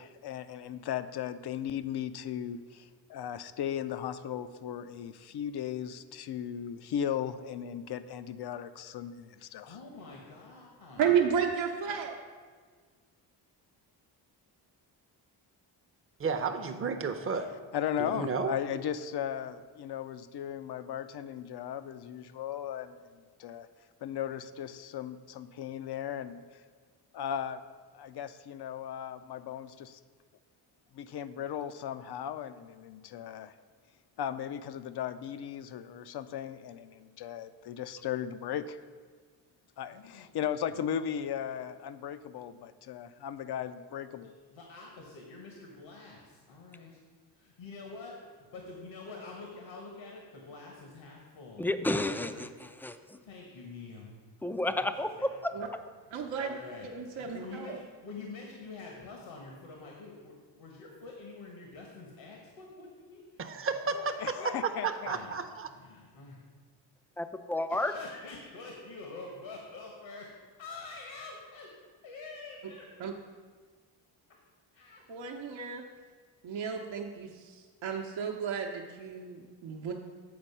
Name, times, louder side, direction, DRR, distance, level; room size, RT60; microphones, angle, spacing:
voice 1, 0.2-9.8 17.7-23.7 24.0-26.6 27.1-27.6 27.9-30.0 30.9-33.5 34.2-38.8 39.8-44.3 64.2-65.1, left 9 dB, 55° left, 13 dB, 0.5 m, -37 dB
voice 2, 9.7-11.1 16.3-16.5 39.9-40.3 44.5-47.0 47.3-48.1 48.5-51.7 52.2-52.5 53.2-54.1 54.6-55.6 56.1-64.1 64.4-65.4 65.7-66.4 67.7-70.3 70.6-71.7 72.0-72.9 74.7-75.1 75.5-75.7, left 3 dB, 75° left, 0 dB, 1.3 m, -47 dB
voice 3, 11.0-12.2 55.5-55.7 56.1-57.8 73.0-73.1 75.1-75.8 76.4-79.9, right 7 dB, 65° right, 0 dB, 0.8 m, -32 dB
voice 4, 16.2-17.5 18.0-18.5 63.4-64.1 64.6-65.7, right 5 dB, 30° right, 7 dB, 0.7 m, -32 dB
voice 5, 51.6-52.5 52.8-53.2 54.4-55.5 67.2-67.9, left 1 dB, 5° left, 9 dB, 0.3 m, -31 dB
7.7 x 4.4 x 5.5 m, 1.5 s
cardioid pair, 65°, 46 cm